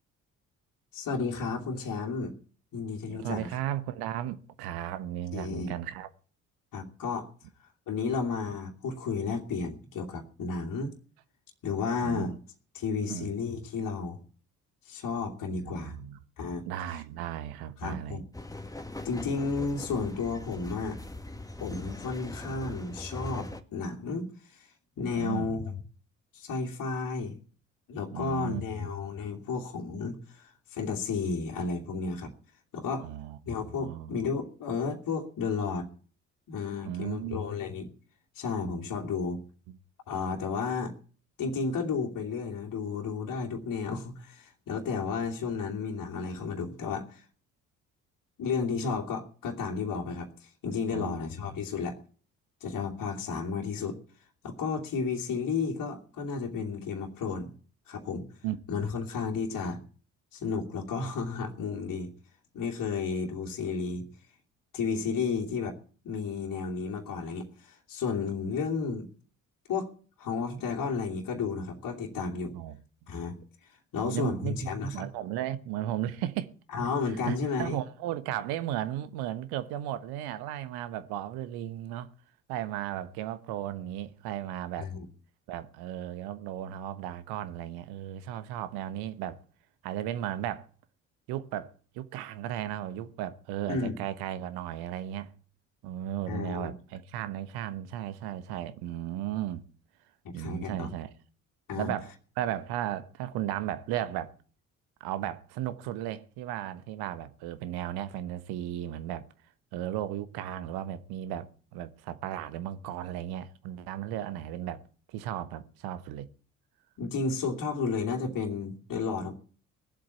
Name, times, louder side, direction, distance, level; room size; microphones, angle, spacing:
voice 1, 0.9-2.3 2.7-3.5 5.3-5.7 6.7-7.3 7.9-10.9 11.6-12.3 12.7-14.2 14.8-16.0 16.4-16.6 17.8-18.2 19.0-21.0 21.6-24.7 25.0-25.8 26.3-27.4 27.9-32.3 32.7-33.1 33.5-35.9 36.5-37.9 38.3-39.4 40.1-40.9 41.4-47.2 48.4-52.0 52.6-54.0 54.4-57.5 57.9-58.3 58.7-59.8 60.3-62.1 62.5-64.1 64.7-65.8 66.0-69.1 69.7-69.9 70.2-72.5 73.1-73.4 73.9-75.1 76.7-77.8 84.8-85.1 93.7-94.0 96.3-96.7 100.2-100.9 101.7-101.9 117.0-119.3, left 5 dB, 50° left, 2.7 m, -32 dB
voice 2, 3.1-6.1 12.0-12.3 13.0-13.3 15.6-16.2 16.6-18.2 25.1-25.6 28.1-28.9 33.0-34.1 36.8-37.4 39.7-39.8 50.9-51.2 58.4-58.6 72.5-72.8 74.0-76.5 77.3-82.1 82.5-84.9 85.5-89.4 89.8-90.7 91.3-95.3 95.8-99.6 100.3-101.1 101.8-102.1 102.4-104.3 105.0-109.3 109.7-114.8 115.1-116.3, right 12 dB, 65° right, 1.3 m, -35 dB
sound 1, 18.3-23.6, left 1 dB, 10° left, 1.9 m, -41 dB
20.0 x 7.8 x 8.6 m
figure-of-eight pair, 50°, 41 cm